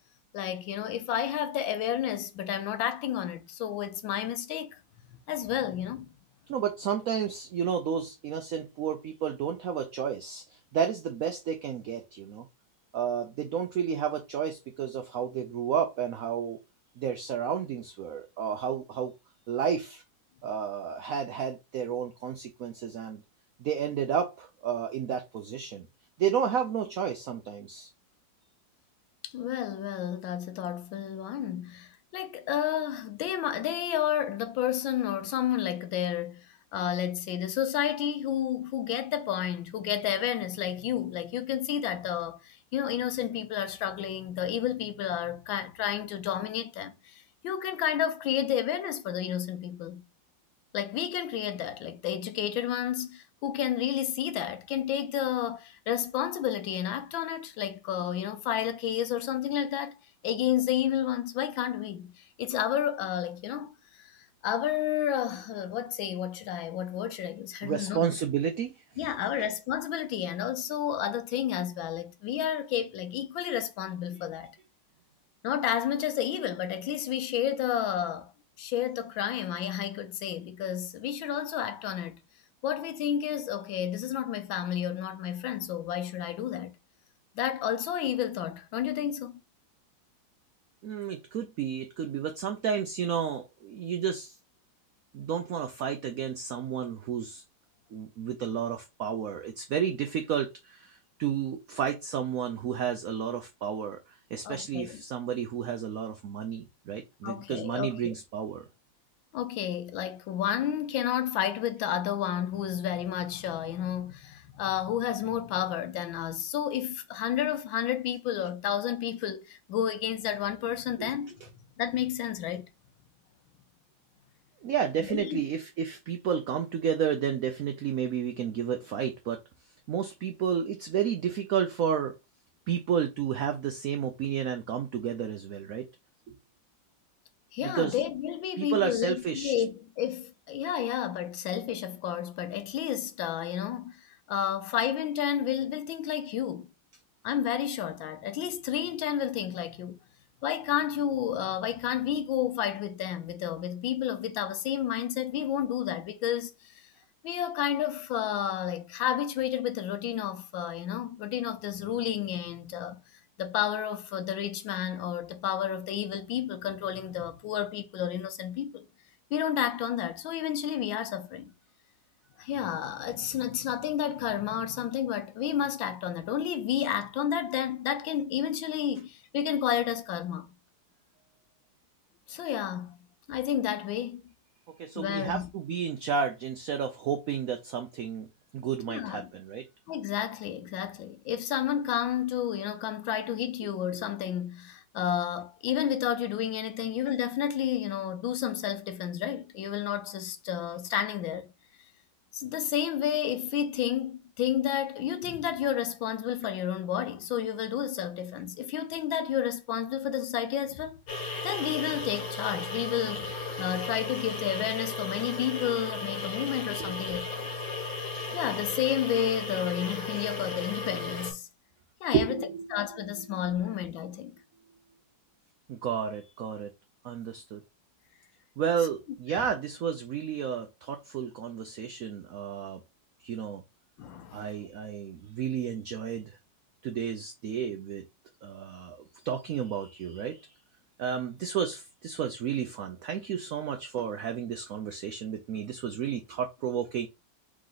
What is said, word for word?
Like, you know, if I have the awareness but I'm not acting on it, so it's my mistake as well, you know. No, but sometimes, you know, those innocent poor people don't have a choice. That is the best they can get, you know. Uh, they don't really have a choice because of how they grew up and how their surroundings were, or how, how life uh, had had their own consequences and they ended up uh, in that position. They don't have no choice sometimes. Well, well, that's a thoughtful one. Like, uh, they mu- they are the person or someone like their, uh, let's say the society who who get the point, who get the awareness, like you, like you can see that the you know innocent people are struggling, the evil people are ki- trying to dominate them. You can kind of create the awareness for the innocent people. Like we can create that, like the educated ones who can really see that can take the responsibility and act on it, like uh, you know file a case or something like that against the evil ones. Why can't we? It's our uh, like you know our uh, what say what should I what word should I use? I don't know. Responsibility. Yeah, our responsibility and also other thing as well, like we are cap- like equally responsible for that. Not as much as the evil, but at least we share the share the crime, I, I could say, because we should also act on it. What we think is, okay, this is not my family or not my friend, so why should I do that? That also a evil thought, don't you think so? Mm, it could be, it could be, but sometimes, you know, you just don't want to fight against someone who's with a lot of power. It's very difficult to fight someone who has a lot of power, especially if Okay, somebody who has a lot of money, right? Because okay, money okay. brings power. Okay, like one cannot fight with the other one who is very much, uh, you know, uh, who has more power than us. So if hundred of hundred people or thousand people go against that one person, then that makes sense, right? Yeah, definitely. If if people come together, then definitely maybe we can give a fight. But most people, it's very difficult for people to have the same opinion and come together as well, right? Yeah, Because there will be people are people. Let's selfish. say if yeah, yeah, but selfish, of course. But at least uh, you know, uh, five in ten will will think like you. I'm very sure that at least three in ten will think like you. Why can't you? Uh, why can't we go fight with them with uh, with people of, with our same mindset? We won't do that because we are kind of uh, like habituated with the routine of uh, you know routine of this ruling and uh, the power of uh, the rich man or the power of the evil people controlling the poor people or innocent people. We don't act on that, so eventually we are suffering. Yeah, it's it's nothing that karma or something, but we must act on that. Only we act on that, then that can eventually we can call it as karma. So yeah, I think that way. Okay, so we Well, have to be in charge instead of hoping that something good might yeah, happen, right? exactly, exactly. If someone come to, you know, come try to hit you or something, uh, even without you doing anything, you will definitely, you know, do some self-defense, right? You will not just uh, standing there. So the same way, if we think think that you think that you're responsible for your own body, so you will do the self-defense. If you think that you're responsible for the society as well, then we will take charge. We will uh, try to give the awareness for many people, make a movement or something like that. Yeah, the same way the you know, India got the independence. Yeah, everything starts with a small movement, I think. Got it, got it. Understood. Well, yeah, this was really a thoughtful conversation. Uh, you know, I I really enjoyed today's day with uh, talking about you, right? Um, this was this was really fun. Thank you so much for having this conversation with me. This was really thought provoking.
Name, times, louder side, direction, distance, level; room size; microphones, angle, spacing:
voice 1, 0.3-4.8 5.3-6.1 29.2-36.5 36.7-50.0 50.7-60.0 60.2-68.1 69.0-74.5 75.4-78.3 78.6-82.2 82.6-86.7 87.4-89.4 104.4-105.0 107.2-108.1 109.3-121.4 121.8-122.7 125.1-125.4 137.5-146.7 147.2-150.0 150.4-156.9 157.2-163.0 163.4-168.9 169.3-171.5 172.4-180.5 182.3-184.3 185.0-185.5 188.9-189.3 189.9-201.5 202.3-211.0 211.4-217.5 218.3-221.5 222.0-224.3 229.3-229.4 234.0-234.5, left 10 dB, 90° left, 1.4 m, -31 dB
voice 2, 6.5-12.5 12.9-16.6 17.0-19.1 19.5-20.0 20.4-23.2 23.6-25.9 26.2-27.9 67.6-69.1 69.4-69.5 90.8-94.4 95.1-97.4 97.9-108.7 121.0-121.2 124.6-129.4 129.9-132.1 132.7-135.9 136.3-136.4 137.6-138.0 138.6-139.5 184.7-188.3 188.5-189.6 216.8-216.9 222.1-223.4 225.7-226.7 227.0-227.6 228.6-232.8 233.2-233.6 234.3-236.4 236.8-238.0 238.4-240.5 241.0-247.1, right 8 dB, 85° right, 0.7 m, -31 dB
sound 1, 211.1-221.3, left 3 dB, 55° left, 1.5 m, -35 dB
3.7 x 3.2 x 3.8 m
omnidirectional pair, 2.1 m